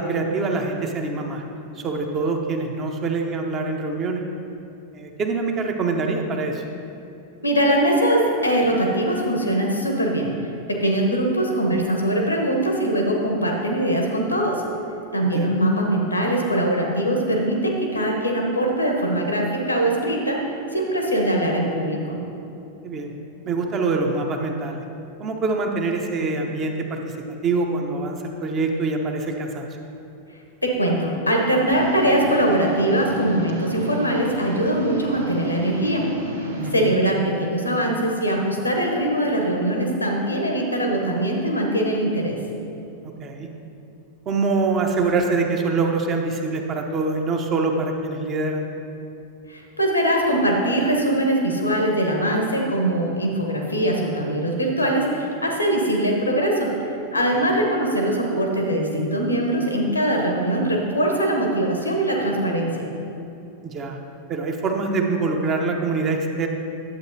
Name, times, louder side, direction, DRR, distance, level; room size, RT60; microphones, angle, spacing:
voice 1, 0.0-1.4 1.8-4.2 4.9-6.6 15.3-15.5 22.8-23.1 23.5-24.8 25.2-27.2 27.4-29.7 36.6-36.9 43.2-43.5 44.3-48.7 57.3-57.5 63.6-64.0 64.3-66.5, right 3 dB, 30° right, 3 dB, 0.8 m, -24 dB
voice 2, 7.4-10.3 10.7-14.6 15.1-20.4 20.7-22.2 30.6-36.0 36.7-42.4 49.5-62.9, right 1 dB, 85° left, 1 dB, 1.1 m, -22 dB
sound 1, 31.6-36.7, equal, 75° right, 1.2 m, -31 dB
10.5 x 7.8 x 2.8 m, 2.7 s
figure-of-eight pair, 90°, 0 cm